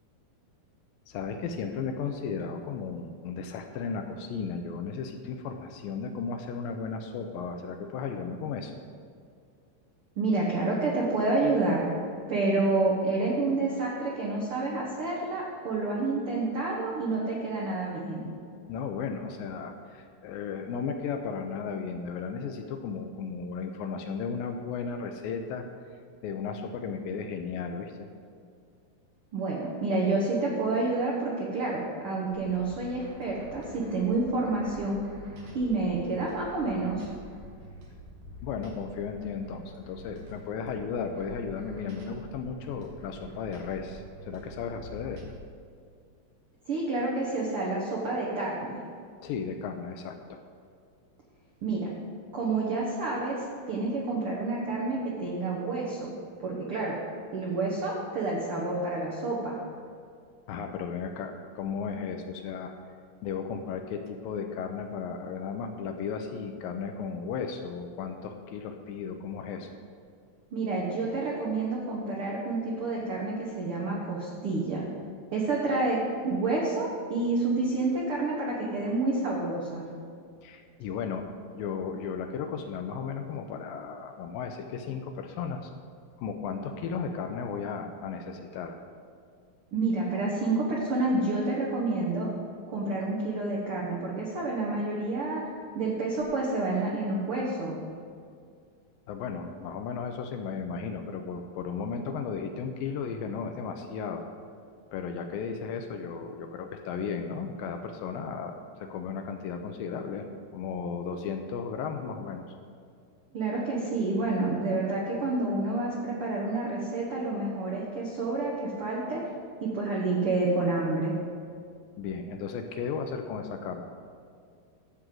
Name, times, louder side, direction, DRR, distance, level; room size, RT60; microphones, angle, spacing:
voice 1, 1.1-8.7 18.7-25.7 26.2-28.1 38.4-45.2 49.2-50.4 60.5-62.7 63.2-69.7 80.4-81.3 81.5-85.7 86.2-88.8 99.1-104.3 104.9-110.3 110.5-112.5 122.0-123.8, left 6 dB, 80° left, 5 dB, 2.2 m, -35 dB
voice 2, 10.2-11.9 12.3-18.3 29.3-35.0 35.5-37.1 46.7-48.8 51.6-51.9 52.3-56.1 56.4-57.0 57.3-59.6 70.5-74.8 75.3-79.9 89.7-92.3 92.7-95.4 95.7-97.8 113.3-119.2 119.6-121.1, right 3 dB, 80° right, -3 dB, 1.2 m, -29 dB
sound 1, 32.3-45.4, equal, 55° right, 2.3 m, -47 dB
13.0 x 7.6 x 3.8 m, 2.2 s
omnidirectional pair, 4.3 m